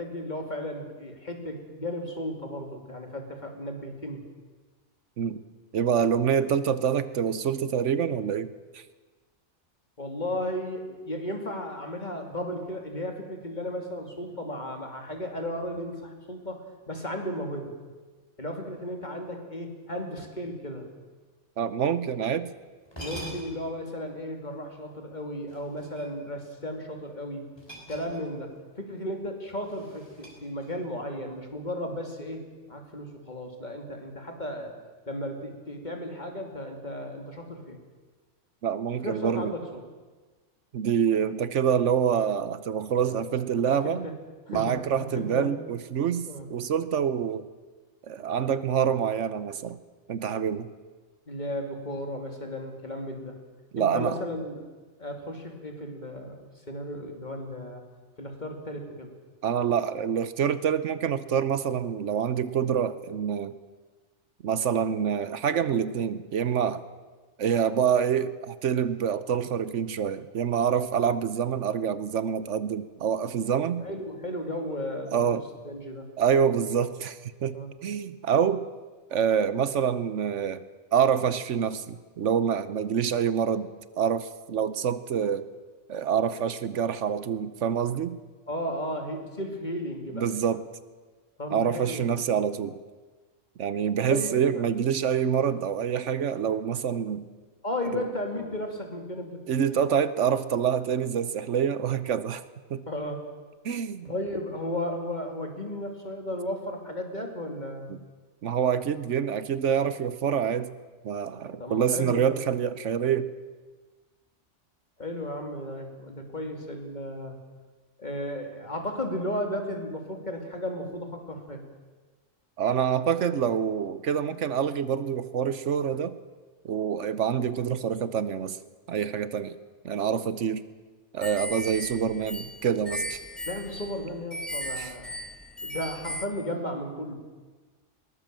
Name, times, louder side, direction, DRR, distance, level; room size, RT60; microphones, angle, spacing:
voice 1, 0.0-4.2 10.0-17.7 18.4-20.9 23.0-27.4 27.9-32.4 32.7-34.7 35.1-37.8 39.0-39.8 43.7-44.1 44.5-44.7 45.1-45.5 46.3-46.5 51.3-53.4 53.8-54.6 55.0-57.8 58.2-59.1 73.8-75.4 75.6-76.1 77.5-77.7 88.5-90.3 91.4-92.2 94.1-94.6 97.6-99.4 102.9-103.3 104.0-107.9 111.6-112.4 115.0-117.4 118.0-121.6 133.5-135.1 135.6-137.2, left 1 dB, 35° left, 3 dB, 2.8 m, -34 dB
voice 2, 5.7-8.8 21.6-22.5 38.6-39.5 40.7-44.1 44.5-47.5 48.0-49.8 50.1-50.7 53.7-54.2 59.4-63.6 64.4-66.8 67.4-73.9 75.1-75.4 76.2-78.7 79.1-80.6 80.9-83.7 84.0-85.4 85.9-88.2 90.1-90.6 91.5-92.8 93.6-97.3 97.9-98.0 99.5-102.4 102.7-102.8 103.6-104.1 107.9-108.0 108.4-110.7 111.0-113.3 122.6-126.2 126.6-128.6 128.9-129.5 129.8-130.7 131.1-133.2 134.8-134.9, right 8 dB, 75° right, 14 dB, 1.2 m, -26 dB
sound 1, 22.9-23.8 25.5-26.4 27.6-28.5 28.8-29.0 29.5-30.9, right 1 dB, 20° left, 4.8 m, -44 dB
sound 2, 131.2-136.3, equal, ahead, 1.2 m, -36 dB
21.5 x 19.0 x 7.6 m, 1.3 s
omnidirectional pair, 1.3 m